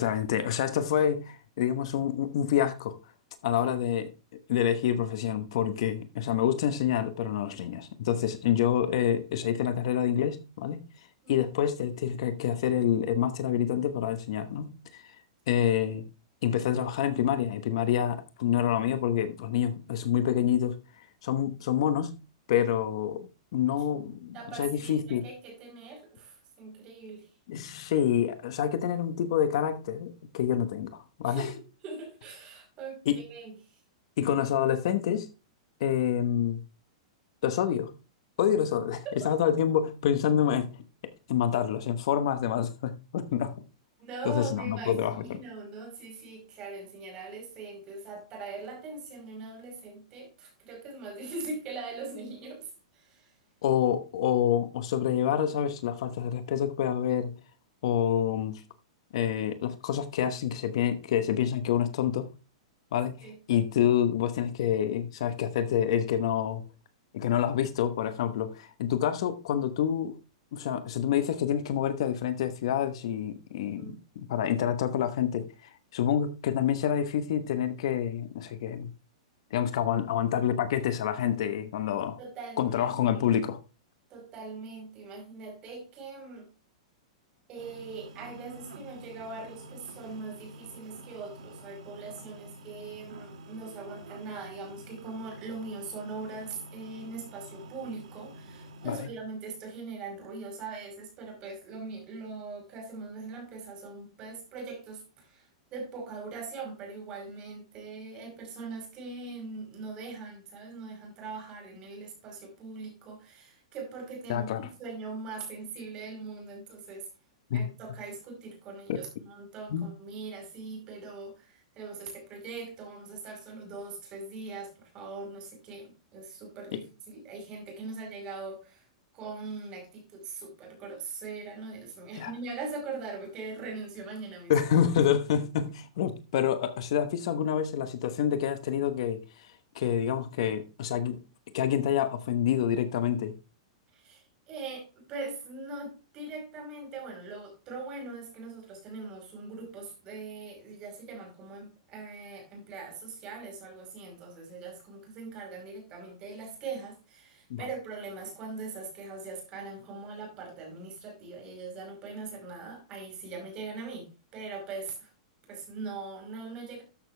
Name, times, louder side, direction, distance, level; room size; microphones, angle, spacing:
voice 1, 0.0-3.0 3.4-4.1 4.5-10.8 11.3-15.1 15.5-16.1 16.4-20.8 21.2-22.2 22.5-25.2 27.5-31.5 33.1-33.2 34.2-35.3 35.8-36.6 37.4-37.9 38.4-43.5 44.2-45.4 53.6-57.3 57.8-58.6 59.1-62.3 62.9-63.2 63.5-66.6 67.1-70.2 70.5-75.5 75.9-78.9 79.5-82.2 82.6-83.6 98.8-99.1 114.3-114.6 117.5-117.6 118.9-119.0 119.7-119.9 126.7-126.8 132.1-132.3 134.5-139.5 139.7-141.2 141.5-143.3 157.5-157.6, left 9 dB, 55° left, 1.1 m, -27 dB
voice 2, 11.2-11.7 15.5-15.6 24.3-27.3 31.2-33.8 44.0-53.4 63.2-63.3 73.5-74.0 82.2-83.3 84.1-86.5 87.5-117.1 117.5-128.9 129.1-134.5 143.9-165.1 165.5-166.8, right 3 dB, 25° right, 5.1 m, -41 dB
sound 1, 87.6-99.1, right 2 dB, 90° right, 2.3 m, -48 dB
13.0 x 6.8 x 3.3 m
supercardioid pair, 165°, 3 cm